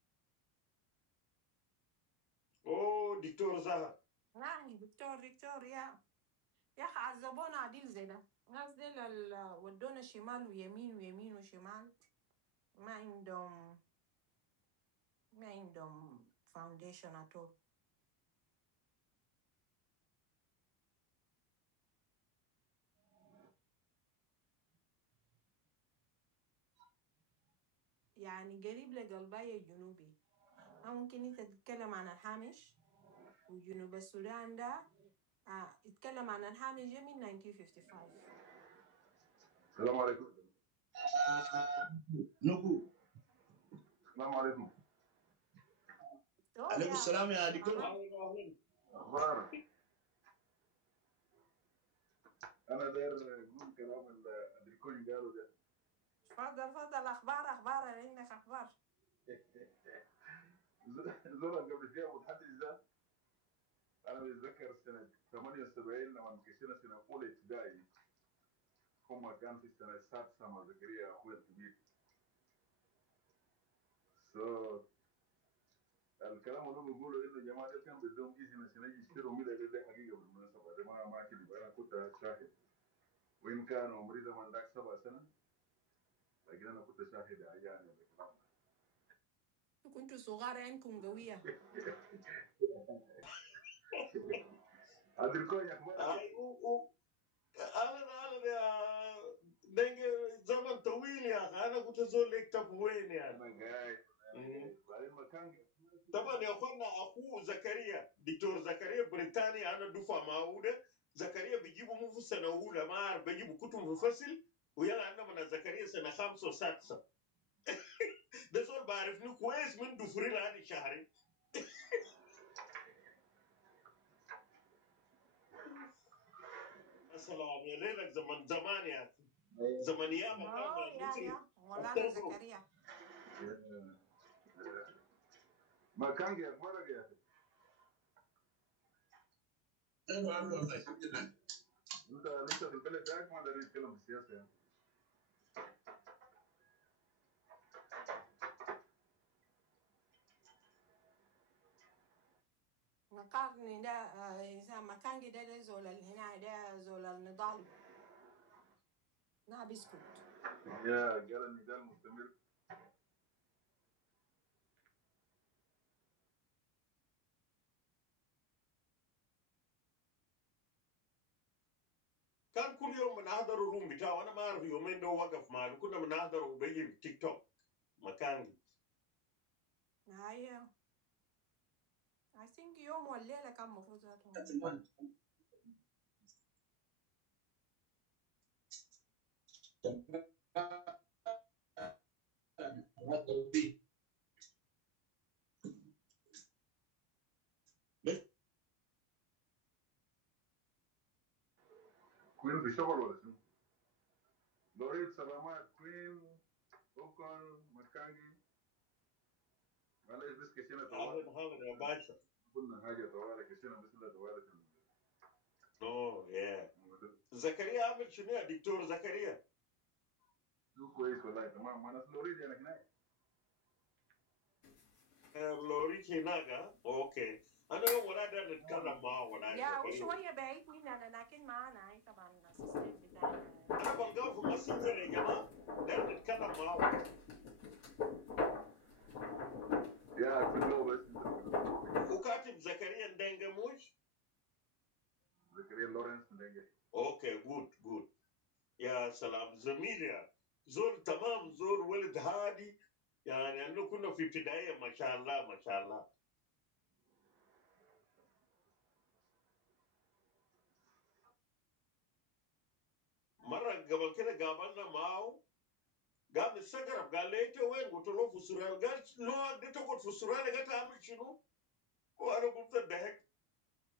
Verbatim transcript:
اوه دكتور زهر. لا دكتور دكتور يا يا اخي عذبونا عديل زي ده. الناس دي ودونا شمال ويمين ويمين وشمال، ما عندهم ما عندهم foundation at all. يعني قريب لقلبايا الجنوبي. ما ممكن انت تتكلم عن الهامش وجنوب السودان ده آه يتكلم عن الهامش من nineteen fifty-five. السلام عليكم. نقول السلام عليكم. عليكم السلام يا دكتور. أخبارك؟ أنا داير أقول كلام اللي الكل قالوا ده. تفضل تفضل. أخبار أخبار عندك أخبار. زورك قبل كده متحدث ده أنا بتذكر سنة ثمانية وسبعين لما كسينا سنة أولى ابتدائي، هم كان في السنة السادسة مع زكريا أخوي الكبير. so الكلام اللي بيقولوا إنه الجماعة دي كان بدهم إذن عشان يجي يشتروا ميلا دي حقيقة بالمناسبة، دي ما ما كذب، أنا كنت شاهد وإن كان عمري زمان ذاك سبع سنة لكن أنا كنت شاهد عياني بالكلام ده. كنتوا صغار عينكم قوية. أدركوا يا أخبار؟ أنا أنا يا دنجي زمن طويل يا أخي، أنا كنت زول أكتب وين يعني. أنا قاعد. بعدين مكان. طبعا يا أخوانا أخوه زكريا دكتور زكريا بريطاني أنا دفع معه ده، زكريا بيجيبوا مو في سنة أولى ما أعرف بيجيبوا كتب مفصل ويلا عندنا من زكريا سنة خامسة وسادسة. ده زول بعرفني كويس من دفريل هذه شهرين. السلام يا ليلك زمن زمان يا أخي. زمن يا مكان يا يا مولانا زكريا. ما كان يا أخبارك يا أخي؟ أنا عامل والله الحمد لله. أنت لسه في البلد بتاعك ما داري تتكلم في السياسة يعني. مكان ده إذا مكان ده ده زول هنا ده زول النضال ما بيسكت. يا قال النضال مستمر. كان كل يوم بنحضر الروم بتاعه، أنا ما أعرف يومين ده وقف معه، كنا بنحضر وبيجي في تيك توك مكان. أيوه. I think يوم والليلة كان مفروض ذاته. كوين في شغل ولا شنو؟ لوريد سلامات كوين اوكن مكانجي معلش بس كسينا طوال محمد يا باشا قلنا حاجة طوالة كسينا مثل طوالة اوه يا زكريا عامل شنو يا دكتور زكريا؟ شو كويس والله تمام. ما ناس لوريد يعني هناك لوريد هناك اوكي. أنا يوم ولا ده نتكلم معه ولا يا وشوية بعيد مننا لكن معنا هاي طبعا الأساسيات بتاعنا. أنا بلقاه في ماسنجر يا جماعة ده نتكلم معه. يا كله بس. وكاتب زكريا ندنجة موش؟ زكريا لورنس ندنجة. أوكي جود جود. يا سلام زميلي زول تمام زول ولد هادي يعني أنه كنا في ابتدائية ما شاء الله ما شاء الله. مرة قبل كده قابلنا معه قام استغرب قال لي انت وين؟ قلت له في استراليا. قال له انت تقعد في استراليا قلت اعمل شنو؟ وانا قلت ضحك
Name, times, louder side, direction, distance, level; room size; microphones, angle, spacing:
voice 1, 2.6-3.9 47.8-48.5 93.2-94.1 94.9-95.0 96.0-96.9 97.5-103.3 104.3-104.7 106.1-110.8 111.1-114.4 114.8-117.0 117.7-121.0 121.5-122.1 125.6-125.9 127.1-129.1 129.8-131.3 131.8-132.4 172.5-177.4 178.0-178.5 210.9-212.1 215.8-216.7 217.3-219.4 225.3-227.4 227.7-230.1 233.8-235.4 235.8-236.9 242.0-243.9 246.9-248.0 248.8-250.2 250.7-252.7 253.3-256.0 263.4-265.4 266.3-271.3 272.2-273.2, left 5 dB, 75° left, 2.7 m, -40 dB
voice 2, 4.3-6.0 6.8-11.9 12.7-13.8 15.3-17.5 28.2-30.1 30.8-32.7 33.5-34.9 35.5-38.1 46.5-47.1 47.5-48.0 56.4-58.7 89.9-91.4 130.4-132.6 153.1-157.7 159.5-160.0 180.1-180.7 182.3-184.5 229.5-233.9 234.8-235.1, right 10 dB, 75° right, 1.3 m, -46 dB
voice 3, 30.4-30.9 33.0-33.3 37.9-40.5 43.7-44.8 45.9-46.0 48.9-49.6 52.4-55.4 59.3-60.5 60.8-62.7 64.0-65.1 65.3-67.8 69.1-71.7 74.3-74.8 76.2-82.5 83.4-85.3 86.5-88.3 91.1-93.2 93.8-96.2 103.3-105.9 113.9-114.0 122.5-123.2 123.6-123.8 124.3-124.6 125.4-125.9 126.2-127.3 129.5-130.4 132.8-135.0 135.3-135.5 135.9-137.0 139.1-139.2 142.1-144.5 145.5-146.1 147.5-148.8 150.4-150.5 151.8-151.9 158.0-158.7 159.8-162.3 162.7-162.9 201.7-203.4 204.7-206.4 207.0-208.4 210.0-211.2 211.7-211.9 212.5-214.7 216.8-217.2 220.8-222.8 228.6-229.0 234.7-235.1 238.8-239.7 240.1-242.0 245.5-246.6 257.8-258.0, right 6 dB, 25° right, 1.0 m, -45 dB
voice 4, 40.9-42.9 46.0-46.2 46.7-47.8 140.1-141.6 141.9-142.0 142.5-142.6 184.3-185.1 185.6-185.7 188.7-188.8 189.8-190.2 190.5-190.8 191.3-191.4 191.8-191.9 192.6-193.7 195.6-195.7 196.3-196.4 198.0-198.2, right 6 dB, 40° right, 1.2 m, -38 dB
sound 1, 224.6-224.7 225.2-225.3 227.9-228.0 232.6-238.7 239.1-242.2, left 4 dB, 60° left, 2.9 m, -39 dB
5.5 x 3.1 x 3.1 m
cardioid pair, 180°, 47 cm